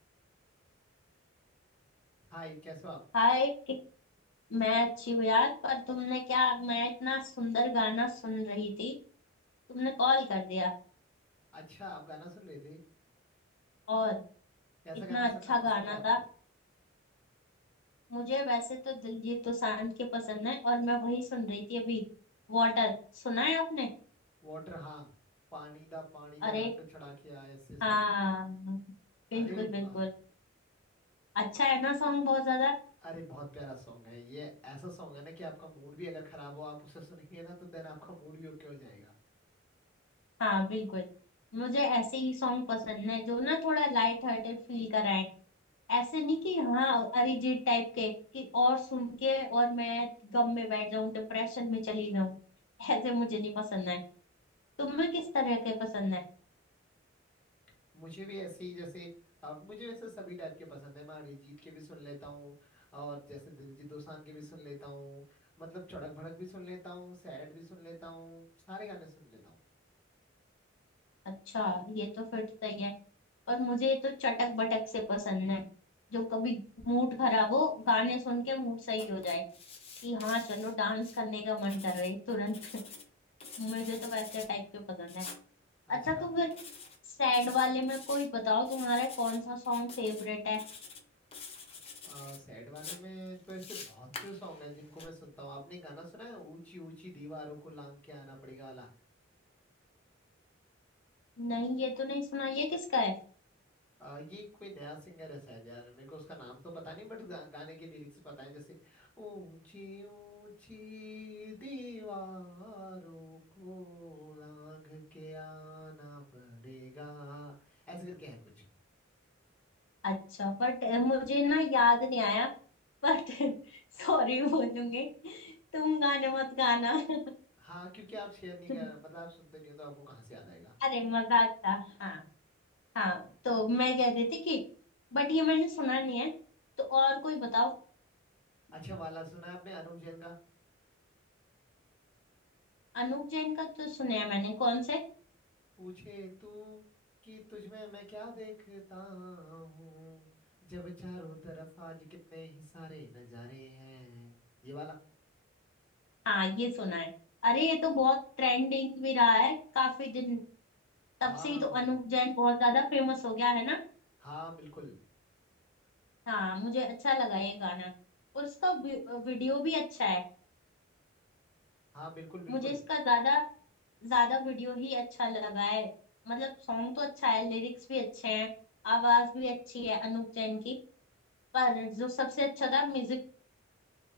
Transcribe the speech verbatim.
हाय, कैसे हो आप? हाय कि- मैं अच्छी हूँ यार। पर तुमने क्या, मैं इतना सुंदर गाना सुन रही थी, तुमने कॉल कर दिया। अच्छा, आप गाना सुन रहे थे? और कैसा इतना गाना सुनना अच्छा पसंद है गाना था। आपको? मुझे वैसे तो दिलजीत दोसांझ के पसंद है, और मैं वही सुन रही थी अभी। वाटर सुना है आपने? वाटर, हाँ। पानी दा पानी दा अरे रंग चढ़ा के आया, ऐसे ऐसे करके। हाँ, अरे बिल्कुल वाह। बिल्कुल। अच्छा है ना सॉन्ग, बहुत ज्यादा। अरे बहुत प्यारा सॉन्ग है ये। ऐसा सॉन्ग है ना कि आपका मूड भी अगर खराब हो, आप उसे सुनेंगे ना, तो देन आपका मूड भी ओके हो जाएगा। हाँ बिल्कुल। मुझे ऐसे ही सॉन्ग पसंद है जो ना थोड़ा लाइट हार्टेड फील कराए। ऐसे नहीं कि हाँ अरिजीत टाइप के, कि और सुन के और मैं गम में बैठ जाऊं, डिप्रेशन में चली जाऊं। ऐसे मुझे नहीं पसंद है। तुम्हें किस तरह के पसंद है? मुझे भी ऐसे ही, जैसे अब मुझे वैसे सभी टाइप के पसंद है। मैं अरिजीत के भी सुन लेता हूँ, और जैसे दिलजीत दोसांझ के भी सुन लेता हूँ। मतलब चड़क भड़क भी सुन लेता हूँ, सैड भी सुन लेता हूँ, सारे गाने सुन लेता हूँ। अच्छा, ये तो फिर सही है। और मुझे तो चटक बटक से पसंद है। जो कभी मूड खराब हो, गाने सुन के मूड सही हो जाए, कि हाँ चलो डांस करने का मन कर रही तुरंत। मुझे तो वैसे टाइप के पसंद है। अच्छा, अच्छा। तो फिर सैड वाले में कोई बताओ, तुम्हारा कौन सा सॉन्ग फेवरेट है? सैड वाले में तो ऐसे बहुत से सॉन्ग हैं जिनको मैं सुनता हूँ। आपने गाना सुना है, ऊंची ऊंची दीवारों को लांग के आना पड़ेगा वाला? नहीं, ये तो नहीं सुना। ये किसका है? आ, ये कोई नया सिंगर है शायद यार, मेरे को उसका नाम तो पता नहीं, बट गा, गाने के लिरिक्स पता है। जैसे ऊंची ऊंची दीवारों को लांग के आना पड़ेगा, ऐसे करके है कुछ। अच्छा, बट मुझे ना याद नहीं आया। बट सॉरी बोलूंगी, तुम गाने मत गाना। हाँ, क्योंकि आप शेयर नहीं कर, मतलब आप सुनते नहीं हो, तो आपको कहाँ से याद आएगा। अरे मजाक था। हाँ हाँ, तो मैं कह रही थी कि बट ये मैंने सुना नहीं है। तो और कोई बताओ। अच्छा वाला सुना है आपने, अनूप जैन का? अनूप जैन का तो सुना है मैंने। कौन से? पूछे तू कि तुझ में मैं क्या देखता हूँ, जब चारों तरफ आज कितने ही सारे नजारे हैं, ये वाला। हाँ, ये सुना है। अरे ये तो बहुत ट्रेंडिंग भी रहा है काफी दिन। तब से ही तो हाँ अनूप जैन बहुत ज्यादा फेमस हो गया है ना। हाँ बिल्कुल। हाँ, मुझे अच्छा लगा ये गाना। और उसका वी- वीडियो भी अच्छा है। हाँ बिल्कुल मुझे बिल्कुल। इसका ज्यादा ज्यादा वीडियो ही अच्छा लगा है। मतलब सॉन्ग तो अच्छा है, लिरिक्स भी अच्छे हैं, आवाज भी अच्छी है अनूप जैन की। पर जो सबसे अच्छा था म्यूजिक,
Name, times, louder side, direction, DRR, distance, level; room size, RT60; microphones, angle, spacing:
voice 1, 2.3-3.0 11.5-12.8 14.8-16.0 24.4-25.1 25.5-28.0 29.3-30.0 33.0-39.1 57.9-59.1 59.4-69.6 85.9-86.3 92.0-98.9 104.0-118.6 127.6-130.7 138.7-140.3 145.8-146.8 147.2-150.3 150.6-152.0 152.3-154.3 154.6-155.0 161.3-161.9 164.2-165.0 171.9-172.8, equal, 5° left, -4 dB, 1.1 m, -46 dB
voice 2, 3.1-3.5 4.5-9.0 9.7-10.7 13.9-14.2 15.1-16.2 18.1-22.0 22.5-23.9 26.4-26.7 27.8-28.8 29.3-30.1 31.3-32.7 40.4-41.1 41.5-45.2 45.9-52.4 52.8-54.0 54.8-56.2 71.3-72.9 73.5-75.6 76.1-79.4 80.0-82.8 83.6-85.2 85.9-86.5 87.2-90.6 101.4-103.2 120.0-122.5 123.0-127.2 128.7-128.8 130.8-132.2 132.9-134.6 135.1-136.3 136.8-137.7 142.9-145.0 156.3-157.1 157.4-160.4 161.2-163.8 166.3-167.9 168.3-170.2 172.5-173.4 174.0-175.9 176.3-178.5 178.8-180.8 181.5-183.2, left 3 dB, 75° left, 3 dB, 0.6 m, -30 dB
Writing, 78.9-81.2 81.6-83.1 83.4-84.5 85.1-85.4 86.5-87.0 87.3-88.3 88.6-89.4 89.6-90.2 90.5-91.0 91.3-92.4 92.8-95.0, left 5 dB, 30° left, 0.5 m, -47 dB
2.9 x 2.8 x 2.8 m, 0.42 s
head